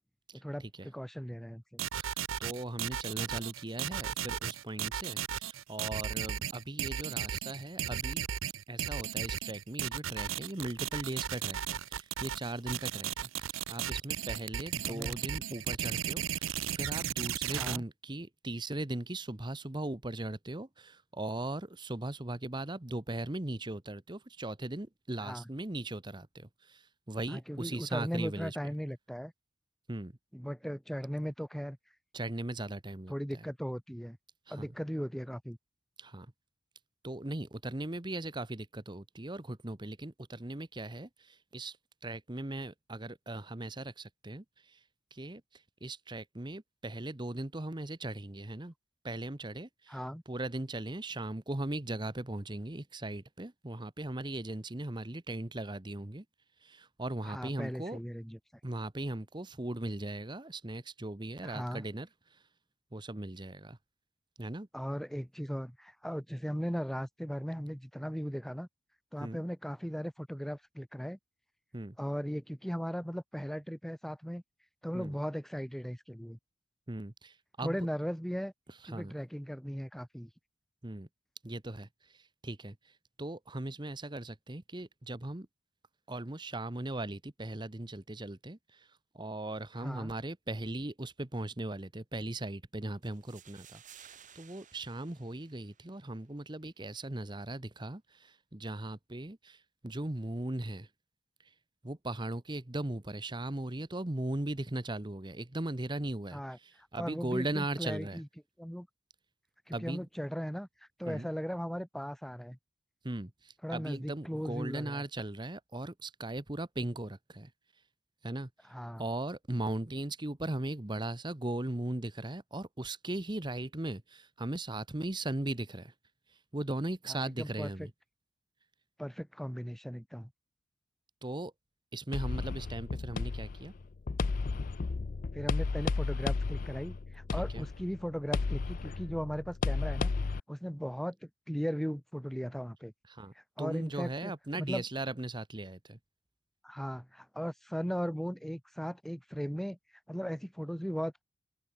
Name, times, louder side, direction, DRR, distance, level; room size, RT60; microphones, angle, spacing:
voice 1, 0.3-1.8 14.8-15.2 17.5-17.8 25.2-25.4 27.3-29.3 30.3-31.8 33.1-34.2 34.5-35.6 49.9-50.2 57.2-58.4 61.4-61.8 64.7-68.7 69.1-71.2 72.0-74.4 74.8-76.4 77.6-78.5 78.9-80.3 89.8-90.1 106.3-106.6 107.0-108.3 108.6-108.9 109.7-110.7 111.0-112.6 113.6-115.0 118.7-119.0 127.1-127.7 129.0-130.3 135.3-140.1 140.5-142.9 143.3-144.8 146.6-149.8 150.1-151.2, equal, ahead, 3.6 m, -37 dB
sound 1, 1.8-17.8, right 9 dB, 85° right, 0.6 m, -35 dB
voice 2, 2.4-8.2 8.7-28.6 29.9-30.1 32.1-33.4 34.5-34.7 36.0-36.3 37.0-41.8 42.0-44.8 45.1-48.7 49.0-50.0 50.3-56.2 56.6-58.0 58.6-62.1 62.9-63.8 64.4-64.7 69.2-69.4 71.7-72.0 74.9-75.2 76.9-77.8 78.8-79.1 80.8-81.1 81.4-82.8 83.2-85.5 86.1-88.9 89.1-100.9 101.8-108.2 109.7-110.0 111.1-111.3 113.0-117.5 118.2-118.5 119.0-125.9 126.5-127.9 131.2-131.5 131.9-133.7 137.5-137.6 143.1-146.0, right 1 dB, 25° right, 1.0 m, -38 dB
sound 2, 93.0-96.0, right 9 dB, 40° right, 6.5 m, -56 dB
sound 3, 132.1-140.4, left 4 dB, 45° left, 0.4 m, -33 dB
open air
head